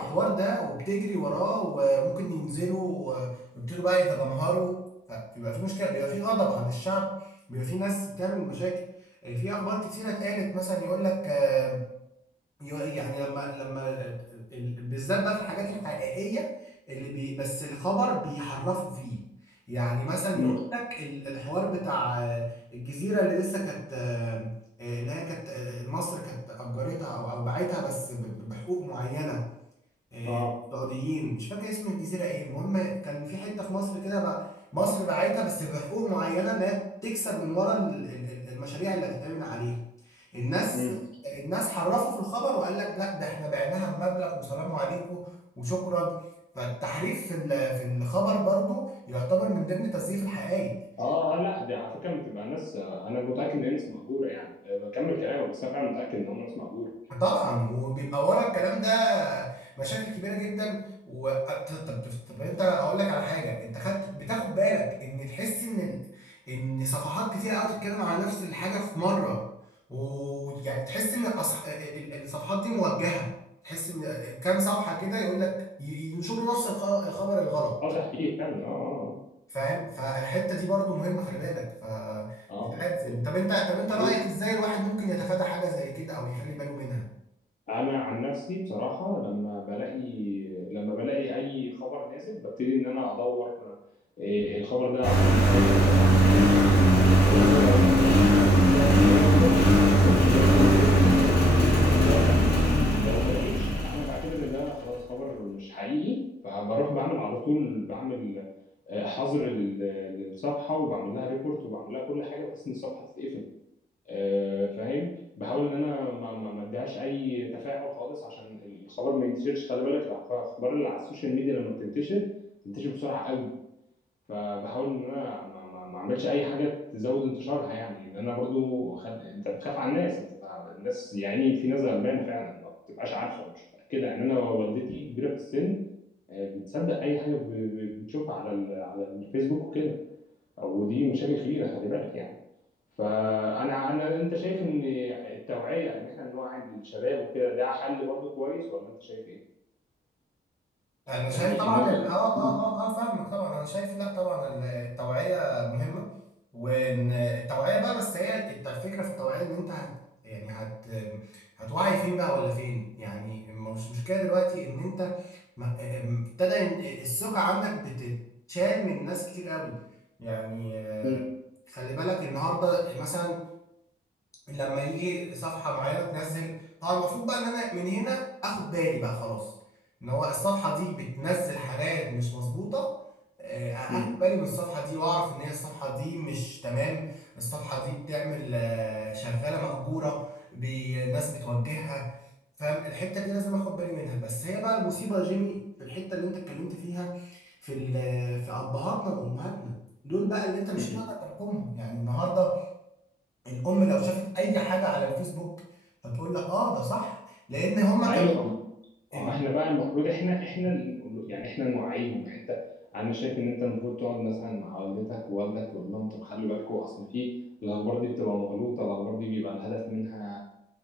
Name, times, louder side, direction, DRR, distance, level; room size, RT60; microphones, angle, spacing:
voice 1, 0.0-4.8 5.1-7.1 7.5-8.8 9.2-11.9 12.6-16.5 16.9-19.2 19.7-24.5 24.8-29.4 30.1-30.4 30.7-34.4 34.7-39.8 40.1-40.7 41.2-45.2 45.6-46.1 46.5-50.7 57.2-60.8 61.1-69.4 69.9-73.3 73.6-77.7 79.5-87.1 151.1-156.1 156.5-159.9 160.2-168.2 168.5-169.8 170.2-171.2 171.7-173.4 174.5-176.5 176.8-179.5 180.0-182.9 183.4-192.2 192.6-199.7 200.0-202.6 203.4-205.5 206.0-207.2 207.5-208.3 209.1-209.4 210.5-210.6, right 2 dB, 15° left, -4 dB, 1.0 m, -30 dB
voice 2, 51.0-56.9 77.8-79.2 82.5-83.1 84.0-84.1 87.7-93.7 94.2-96.8 97.2-102.3 103.0-106.2 106.4-108.4 108.9-113.4 114.1-115.1 115.4-122.2 122.6-123.5 124.3-133.6 133.9-135.7 136.3-139.9 140.6-142.3 143.0-149.4 151.3-152.0 152.4-152.5 171.0-171.2 183.9-184.1 200.8-201.0 208.0-208.3 209.1-212.6 212.9-217.3 217.6-220.4, left 2 dB, 45° left, -3 dB, 0.6 m, -31 dB
Engine, 95.0-104.5, equal, 65° left, 1.0 m, -20 dB
4.4 x 2.8 x 2.3 m, 0.80 s
wide cardioid pair, 155°, 18 cm